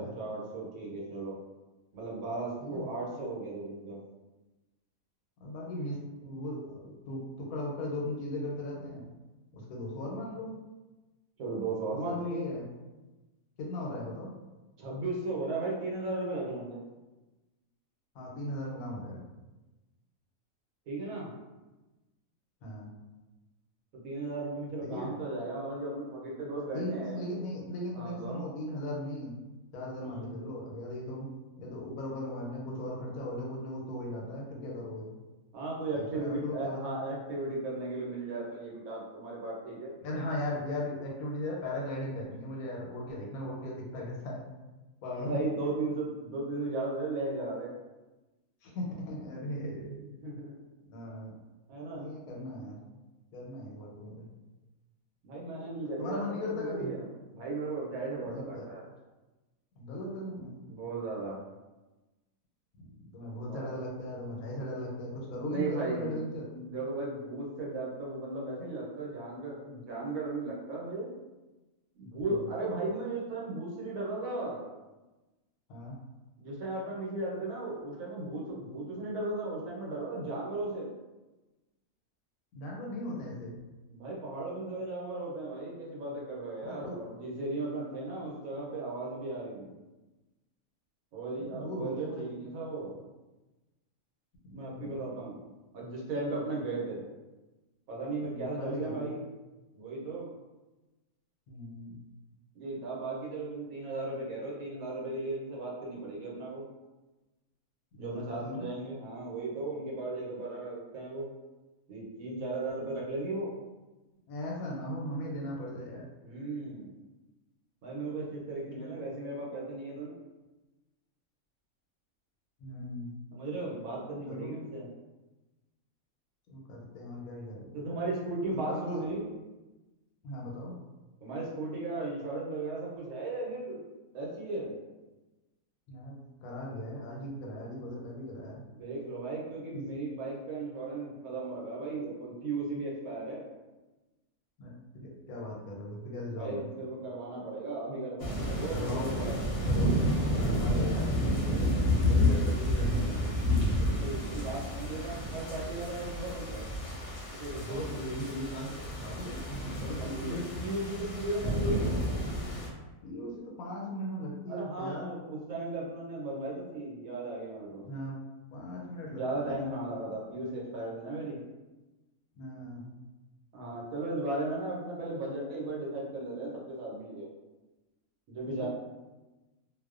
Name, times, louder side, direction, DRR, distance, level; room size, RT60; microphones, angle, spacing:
voice 1, 0.0-1.3 1.9-4.0 11.4-12.5 14.8-16.8 20.9-21.3 24.0-27.2 27.9-28.4 30.0-30.3 35.5-39.9 45.2-47.7 50.2-50.6 51.7-52.1 55.2-58.8 60.7-61.4 63.3-63.7 65.4-66.2 66.5-71.1 71.9-74.7 76.4-80.9 83.9-89.7 91.1-93.0 94.5-95.4 95.7-97.0 97.9-99.2 99.7-100.3 102.5-106.7 108.0-111.3 111.9-113.5 116.2-116.9 117.8-120.1 123.3-124.9 127.7-129.3 131.2-133.8 134.1-134.7 138.7-143.4 146.3-149.4 153.7-156.7 157.4-157.9 160.0-161.9 164.5-167.8 169.0-171.4 173.5-177.3 178.3-178.7, right 2 dB, 75° right, -3 dB, 1.1 m, -36 dB
voice 2, 5.4-9.1 9.5-10.5 12.0-12.7 13.6-14.3 18.1-19.3 22.6-22.9 24.8-25.1 26.7-29.4 29.7-31.3 31.6-35.1 35.9-36.9 40.0-44.4 45.0-45.4 48.6-49.9 50.9-51.4 51.9-52.8 53.3-54.3 56.0-56.9 58.2-58.6 59.8-60.6 62.8-66.5 72.2-72.5 75.7-76.0 82.5-83.6 86.6-87.0 91.4-92.3 94.4-95.1 98.2-99.1 101.5-102.0 107.9-108.7 114.3-116.0 118.7-118.9 122.6-123.2 124.3-124.5 126.5-127.7 128.5-129.0 130.2-130.8 135.9-136.2 136.4-138.6 139.7-139.8 144.6-146.6 148.7-150.0 150.3-153.3 157.5-160.4 163.0-165.1 167.8-168.2 168.5-169.6 172.3-172.9 178.6-178.7, left 1 dB, 85° left, -2 dB, 1.1 m, -38 dB
sound 1, 148.2-162.7, equal, 65° left, 0.8 m, -30 dB
2.5 x 2.1 x 2.4 m, 1.1 s
omnidirectional pair, 1.5 m